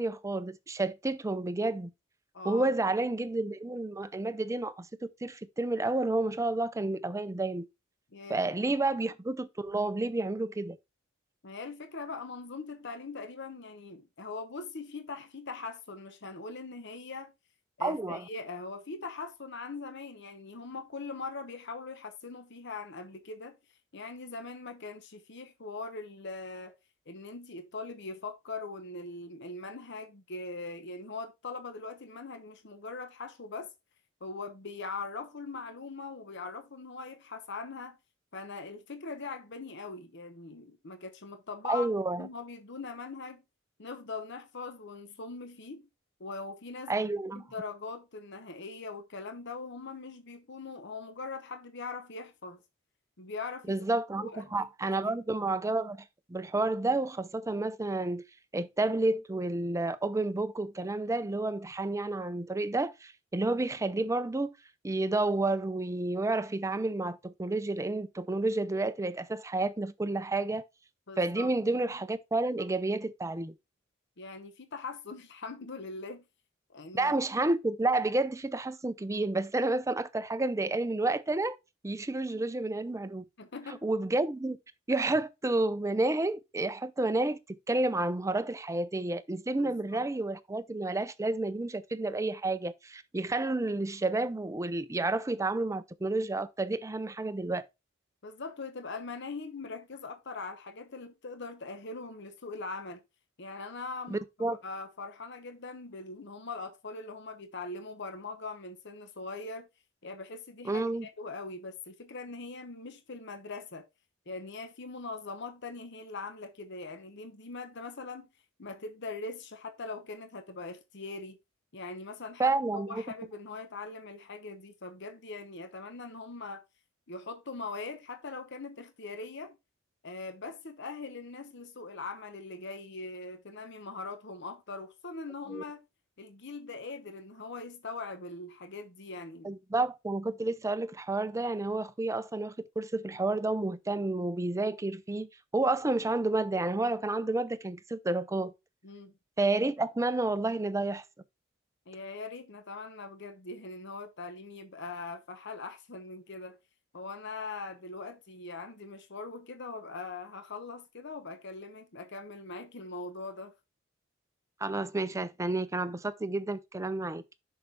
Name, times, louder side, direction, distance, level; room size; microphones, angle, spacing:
voice 1, 0.0-1.9 2.4-7.7 8.3-10.8 17.8-18.2 41.7-42.3 46.9-47.4 53.7-58.2 58.5-64.5 64.8-70.6 71.2-73.5 76.9-81.6 81.8-83.2 83.8-84.6 84.9-87.4 87.7-97.7 104.1-104.6 110.6-111.1 122.4-123.0 135.5-135.6 139.4-148.5 149.4-151.0 164.6-167.2, right 2 dB, 15° right, 0.5 m, -30 dB
voice 2, 2.3-2.7 8.1-8.4 11.4-17.3 17.8-23.6 23.9-26.7 27.1-33.7 34.2-38.0 38.3-41.9 42.2-43.4 43.8-45.9 46.2-47.0 47.3-52.6 53.2-53.9 54.2-55.1 71.1-71.5 74.2-76.2 76.7-77.1 83.4-83.9 89.6-90.0 98.2-103.0 103.4-109.7 110.0-113.9 114.3-118.3 118.6-121.4 121.7-126.6 127.1-129.6 130.0-135.8 136.2-139.6 148.8-149.1 151.9-156.6 156.9-163.5, left 3 dB, 60° left, 1.0 m, -41 dB
6.6 x 5.7 x 3.3 m
head